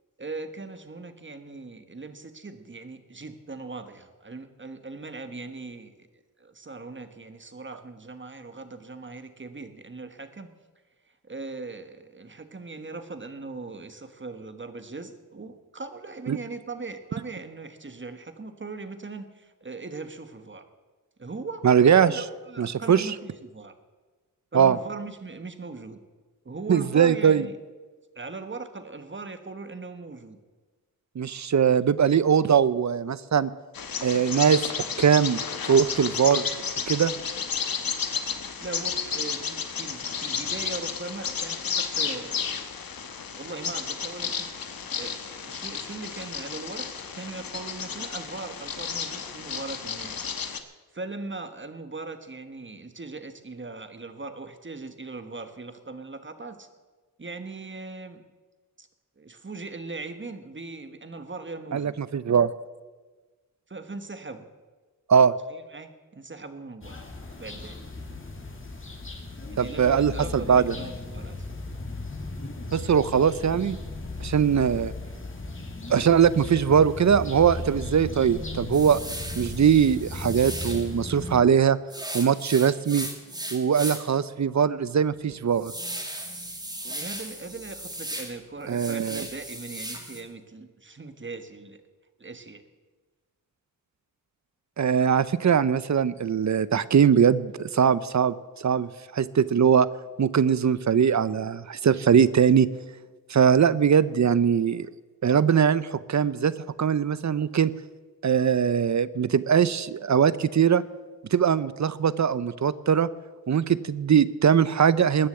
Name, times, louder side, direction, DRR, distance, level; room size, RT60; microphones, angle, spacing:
voice 1, 0.2-5.9 6.4-10.5 11.2-20.6 21.2-21.6 22.0-23.1 23.4-23.7 24.5-26.0 26.4-27.6 28.1-30.4 38.6-42.6 43.3-44.5 45.0-46.9 47.2-50.1 50.9-56.7 57.2-58.2 58.8-58.9 59.2-61.9 63.7-64.5 65.5-67.0 67.4-67.8 69.5-71.5 86.8-91.8 92.2-92.6, right 3 dB, 35° right, 8 dB, 1.4 m, -39 dB
voice 2, 21.6-22.1 22.6-23.1 24.5-24.8 26.7-27.5 31.2-33.5 34.0-35.4 35.7-36.4 36.9-37.1 61.7-62.5 65.1-65.3 69.6-70.7 72.7-73.8 74.2-74.9 75.9-79.0 79.4-81.8 82.1-83.1 83.5-85.7 88.7-89.3 94.8-99.9 100.2-102.7 103.3-104.9 105.2-107.7 108.2-110.8 111.3-113.1 113.5-115.3, right 7 dB, 55° right, 17 dB, 0.6 m, -21 dB
Bird vocalization bird call bird song, 33.7-50.6, left 6 dB, 80° left, 1.1 m, -32 dB
sound 1, 66.8-81.4, left 2 dB, 35° left, 2.3 m, -36 dB
sound 2, 78.7-80.9 81.9-84.2 84.6-84.7 85.1-88.3 88.6-90.2, right 1 dB, 10° right, 2.3 m, -37 dB
20.5 x 6.9 x 8.0 m, 1.3 s
wide cardioid pair, 80°, 35 cm